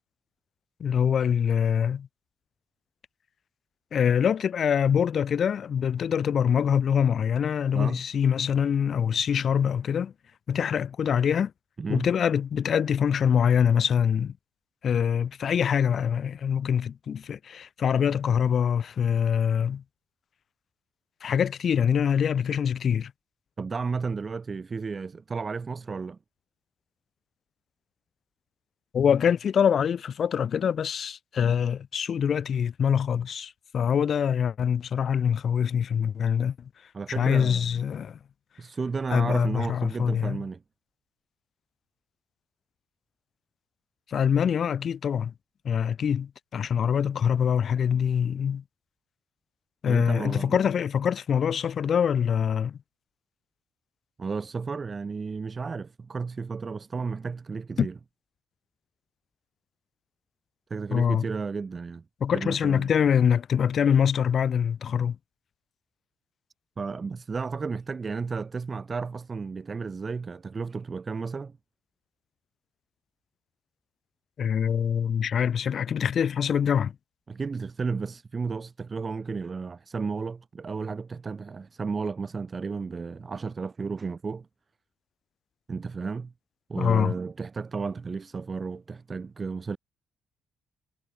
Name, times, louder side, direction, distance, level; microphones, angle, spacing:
voice 1, 0.8-2.1 3.9-10.1 10.5-11.5 11.9-14.3 14.8-19.8 21.2-23.1 28.9-36.7 37.2-38.2 39.1-40.4 44.1-45.3 45.6-48.6 49.8-52.8 57.8-57.9 60.9-61.2 62.2-65.2 74.4-76.9 86.8-87.1, left 8 dB, 55° left, 0.5 m, -24 dB
voice 2, 11.8-12.1 23.6-26.2 36.9-37.7 38.6-40.6 49.9-50.6 54.2-57.9 60.7-62.0 62.3-62.9 66.8-71.6 77.3-84.5 85.7-86.3 86.7-89.8, right 4 dB, 35° right, 0.7 m, -33 dB
cardioid pair, 90°, 0 cm